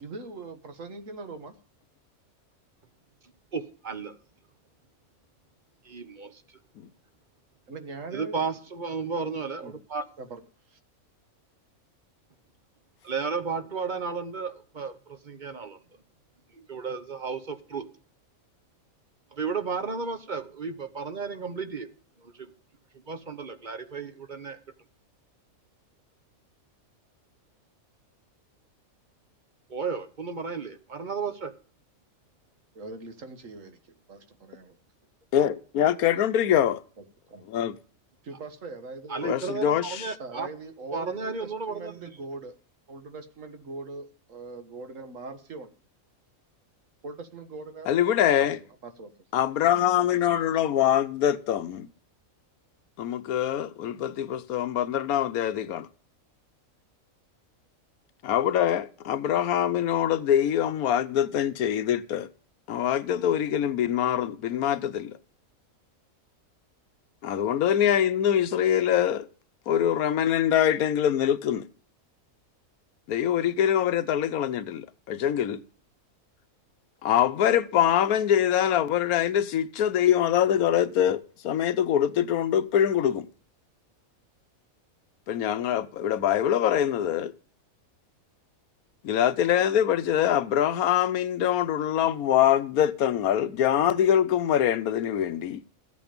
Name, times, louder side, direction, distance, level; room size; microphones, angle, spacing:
voice 1, 0.0-1.6 7.7-8.6 9.6-9.8 10.2-10.4 10.7-10.8 32.7-34.8 37.3-37.5 38.2-39.3 40.2-42.6 42.9-45.7 47.0-47.9 48.4-49.1, right 3 dB, 65° right, 1.7 m, -41 dB
voice 2, 3.5-4.2 5.8-6.4 8.1-10.0 13.0-15.8 16.5-17.9 19.3-21.9 22.2-22.5 23.1-24.6 29.7-31.5 39.1-40.5 40.9-41.9, right 5 dB, 40° right, 1.0 m, -33 dB
voice 3, 35.3-36.8 37.5-37.8 39.2-40.1 47.9-48.6 49.3-51.9 53.0-55.9 58.2-62.3 62.7-65.2 67.2-69.3 69.7-71.6 73.1-75.6 77.0-83.3 85.3-87.3 89.0-95.6, left 10 dB, 85° left, 1.2 m, -24 dB
14.5 x 8.5 x 5.2 m
omnidirectional pair, 1.5 m